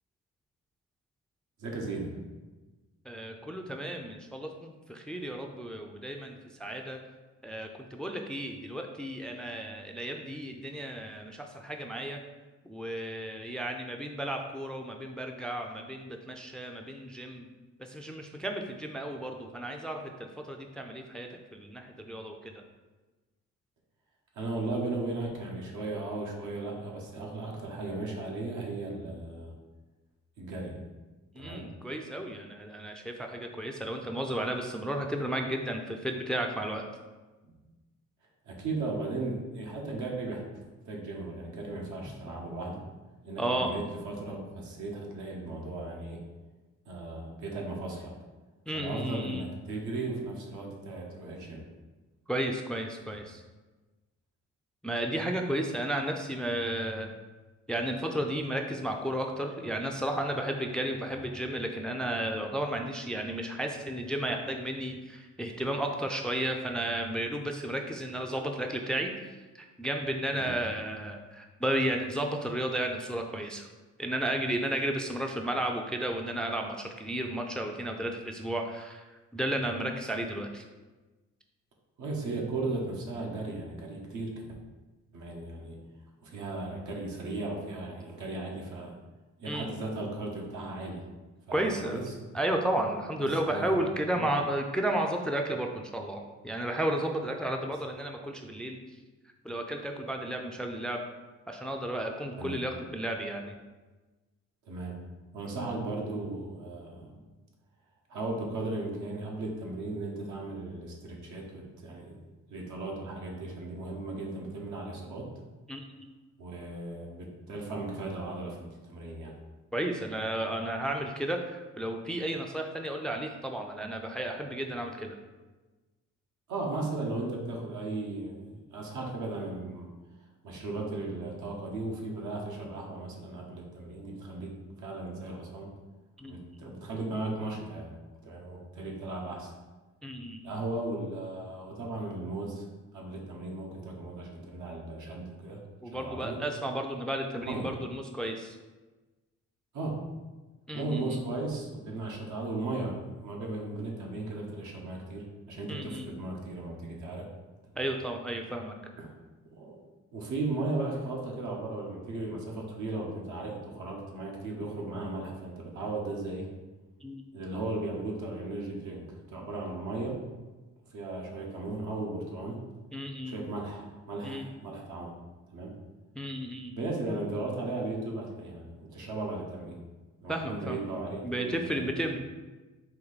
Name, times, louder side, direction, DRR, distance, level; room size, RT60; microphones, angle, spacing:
voice 1, 1.6-2.2 24.3-29.5 30.4-30.8 31.3-31.6 37.5-37.6 38.4-40.4 40.8-42.8 43.2-46.2 46.9-48.1 48.7-51.6 61.0-61.2 70.3-70.5 82.0-84.3 85.1-85.9 86.2-89.0 89.4-91.0 91.5-92.1 93.2-93.7 94.1-94.2 102.4-102.6 104.7-105.0 105.3-107.1 108.1-112.1 112.5-115.3 116.4-119.3 126.5-129.9 130.4-135.7 136.3-138.0 138.2-139.5 140.4-142.7 142.9-145.6 145.8-146.4 147.3-147.7 149.7-150.1 150.7-157.3 159.0-159.1 159.5-159.8 160.1-166.5 167.3-170.2 170.9-172.7 173.3-175.1 175.5-175.7 176.7-179.8 180.2-182.1, right 2 dB, 75° right, -1 dB, 1.0 m, -36 dB
voice 2, 3.0-7.0 7.4-12.2 12.6-17.5 17.8-22.6 31.3-36.8 43.4-43.7 48.7-49.5 52.3-53.4 54.8-57.2 57.7-69.1 69.5-73.7 74.0-79.1 79.3-80.6 89.5-89.7 91.5-92.0 92.3-98.8 99.4-101.0 101.5-103.6 115.7-116.1 119.7-125.2 136.2-136.4 140.0-140.4 145.8-148.6 150.7-151.2 155.7-156.1 157.8-158.9 167.0-167.2 172.9-173.4 174.2-174.4 176.2-176.7 180.3-180.8 181.2-182.2, right 1 dB, 5° left, 3 dB, 0.4 m, -33 dB
4.6 x 2.6 x 4.0 m, 1.2 s
cardioid pair, 90°, 30 cm